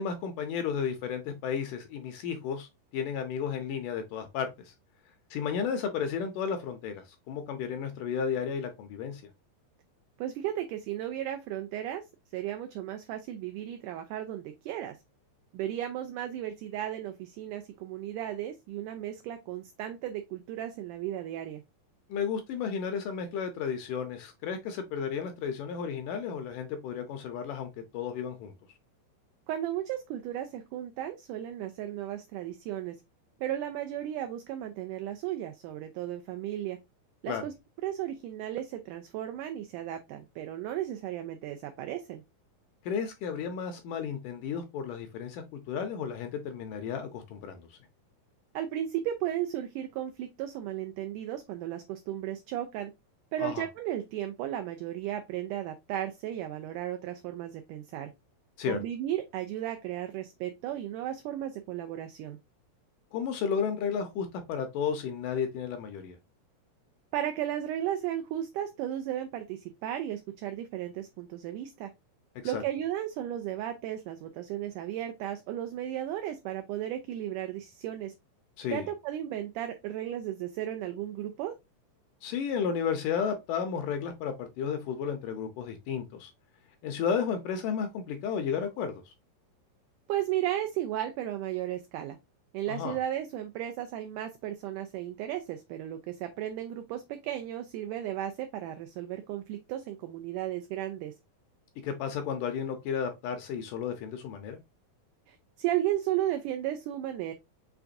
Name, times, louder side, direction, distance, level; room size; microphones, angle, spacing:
voice 1, 0.0-4.7 5.3-9.2 22.1-28.5 37.3-37.4 42.8-47.8 53.4-53.7 58.6-58.8 63.1-66.2 72.4-72.6 78.6-78.9 82.2-86.3 86.8-89.1 92.7-93.0 101.8-104.6, left 7 dB, 80° left, 2.0 m, -33 dB
voice 2, 10.2-12.0 12.3-15.0 15.5-21.6 29.5-33.0 33.4-36.8 37.2-37.5 37.8-42.2 48.6-52.9 53.3-58.1 58.7-62.4 67.1-71.9 72.4-78.1 78.7-81.6 90.1-92.2 92.5-101.1 105.3-107.3, right 12 dB, 85° right, 1.8 m, -34 dB
5.8 x 3.4 x 2.5 m
omnidirectional pair, 4.2 m